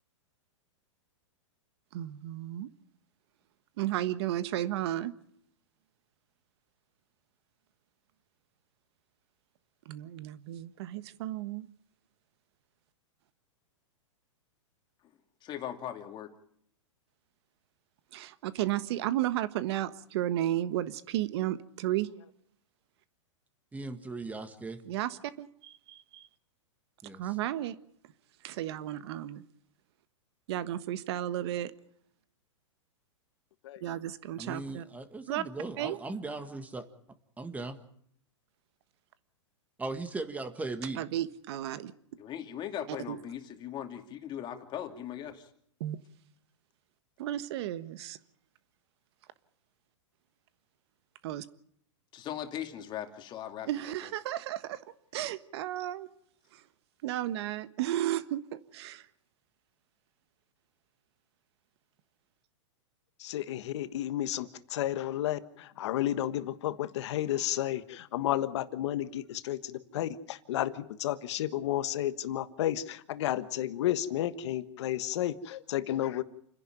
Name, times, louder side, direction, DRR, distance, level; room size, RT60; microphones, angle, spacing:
voice 1, 1.9-2.7 3.8-5.1 9.8-11.7 18.1-22.1 24.8-26.0 27.2-27.8 28.4-29.4 30.5-31.7 33.8-34.8 35.3-35.4 35.8-36.0 40.9-41.9 43.1-43.2 45.8-46.0 47.2-48.2 51.2-51.4 53.7-54.8 55.1-56.1 56.5-56.6 57.0-59.1, right 13 dB, 55° right, 13 dB, 1.4 m, -33 dB
voice 2, 15.4-16.3 42.2-45.5 52.1-53.9, left 10 dB, 30° left, 6 dB, 2.6 m, -39 dB
voice 3, 23.7-24.8 27.0-27.3 34.4-36.9 37.4-37.8 39.8-41.0, right 3 dB, 10° right, 9 dB, 1.7 m, -38 dB
voice 4, 63.2-76.2, left 13 dB, 60° left, 12 dB, 1.4 m, -32 dB
29.0 x 11.0 x 9.1 m, 0.68 s
hypercardioid pair, 135°, 16 cm